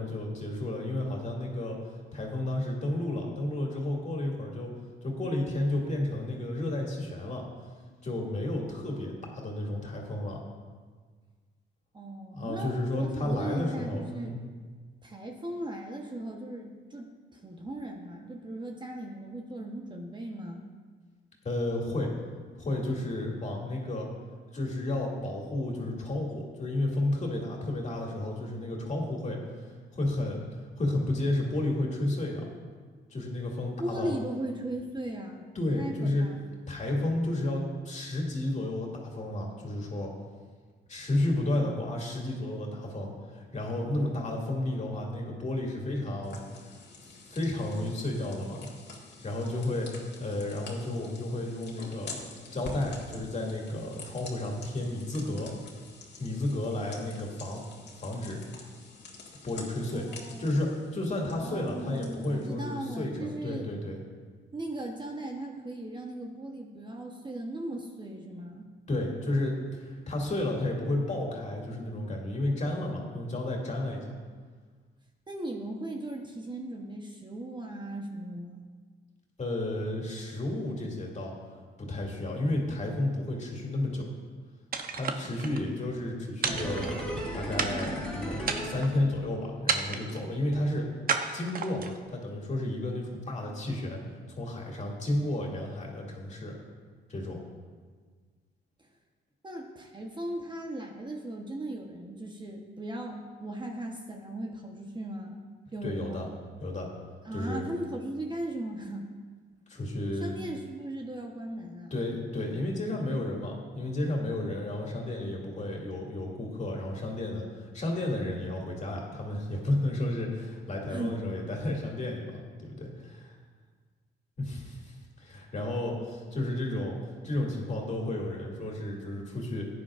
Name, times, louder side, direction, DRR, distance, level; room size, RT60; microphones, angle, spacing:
voice 1, 0.0-4.7 5.0-7.4 8.0-10.4 12.3-14.4 21.4-22.1 22.6-24.1 24.5-29.4 29.9-30.4 30.8-32.4 33.1-34.1 35.5-36.3 36.7-40.1 40.9-46.7 47.3-48.7 49.2-49.9 50.2-52.2 52.5-55.5 56.2-57.6 58.0-58.4 59.4-60.1 60.4-64.0 68.9-74.1 79.4-81.3 81.8-84.1 84.9-86.9 87.3-90.9 91.3-94.0 94.3-96.6 97.1-97.4 105.8-106.3 106.6-106.9 107.3-107.6 109.7-110.3 111.9-123.3 124.4-127.0 127.2-129.7, left 1 dB, 35° left, -2 dB, 2.5 m, -32 dB
voice 2, 11.9-14.3 15.0-20.6 33.8-35.5 35.7-36.5 59.9-60.5 61.4-63.7 64.5-68.7 75.3-78.6 99.4-105.4 105.7-106.3 107.2-109.1 110.2-111.9 120.9-121.2, right 1 dB, 25° right, 1 dB, 1.1 m, -37 dB
sound 1, 46.2-62.5, left 3 dB, 60° left, 1.9 m, -47 dB
sound 2, 84.7-85.6 86.4-87.2 87.6-88.0 88.4-89.0 89.7-90.2 91.1-92.0, right 5 dB, 45° right, 0.9 m, -32 dB
sound 3, 86.5-89.6 89.9-90.0, equal, 5° left, 2.6 m, -36 dB
15.0 x 10.0 x 2.5 m, 1.5 s
cardioid pair, 90°, 20 cm